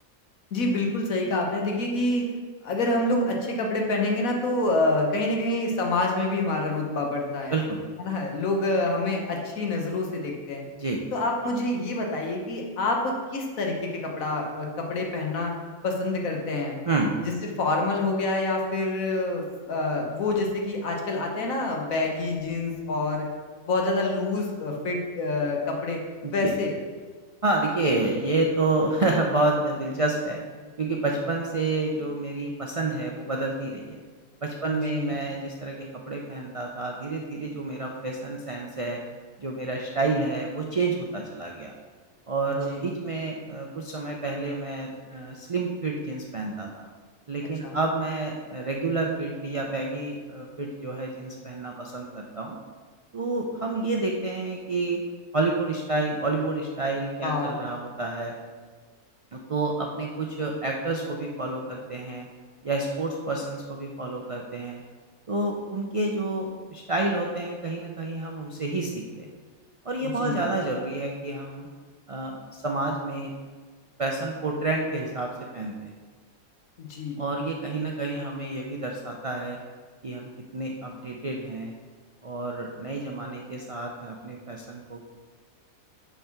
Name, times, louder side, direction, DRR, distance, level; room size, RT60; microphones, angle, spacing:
voice 1, 0.5-2.2 2.6-7.5 8.0-10.6 11.1-15.5 15.8-16.8 17.2-23.3 23.7-26.0 26.3-26.7 34.7-35.2 42.7-42.9 47.6-47.8 57.2-57.5 70.0-70.4 76.8-77.2, left 2 dB, 75° left, 1 dB, 1.5 m, -27 dB
voice 2, 27.4-30.4 30.8-34.0 34.4-39.0 39.4-41.8 42.3-46.8 47.3-52.6 53.1-55.0 55.3-58.3 59.3-62.3 62.6-64.8 65.3-69.3 69.8-71.7 72.1-73.3 74.0-75.9 77.2-79.6 80.0-81.7 82.2-85.1, right 2 dB, 60° right, 0 dB, 0.3 m, -29 dB
5.5 x 4.9 x 5.8 m, 1.5 s
omnidirectional pair, 1.5 m